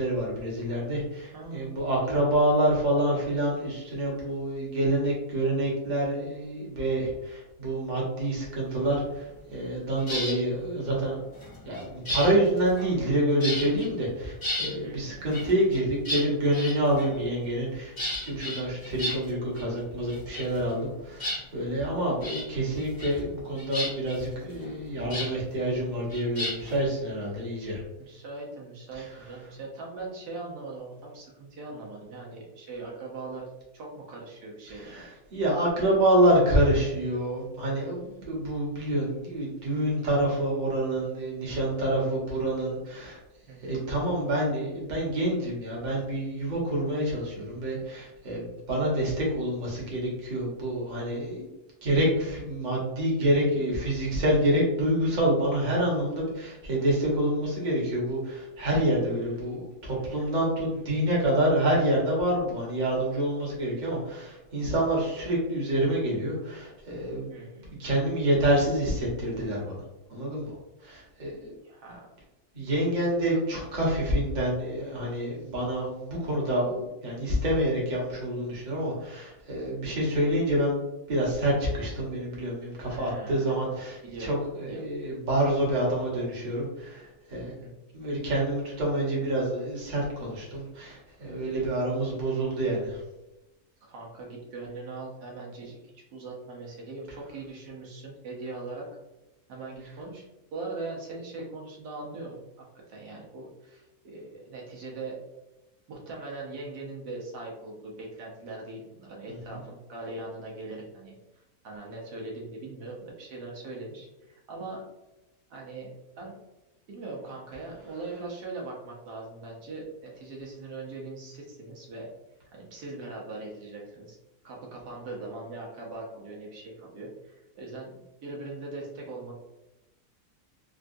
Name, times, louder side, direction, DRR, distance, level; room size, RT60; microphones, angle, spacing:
voice 1, 0.0-11.2 11.6-17.9 18.3-27.8 28.9-29.2 34.7-43.2 43.6-51.4 51.8-67.3 67.8-69.8 70.1-70.5 70.8-71.5 72.5-80.8 81.1-87.5 87.9-93.0 109.3-109.6, right 1 dB, 35° right, -4 dB, 0.9 m, -27 dB
voice 2, 1.3-1.8 2.0-2.3 14.8-15.2 28.0-33.5 33.7-35.0 43.5-43.8 59.3-59.4 60.2-60.3 67.3-67.8 71.6-72.1 82.9-84.3 84.6-84.8 87.5-87.7 93.8-98.9 99.5-100.2 100.5-102.4 102.9-105.2 105.9-111.1 111.6-114.8 115.5-116.4 116.9-122.1 122.5-124.2 124.4-129.3, right 3 dB, 85° right, -2 dB, 1.4 m, -40 dB
sound 1, 10.0-10.4 11.3-13.1 13.4-13.9 14.2-14.7 15.3-17.3 18.0-19.7 19.9-20.9 21.2-21.8 22.2-22.5 22.8-23.3 23.6-25.3 26.1-26.8, left 1 dB, 25° left, 0.5 m, -34 dB
3.7 x 2.3 x 2.5 m, 0.96 s
omnidirectional pair, 1.6 m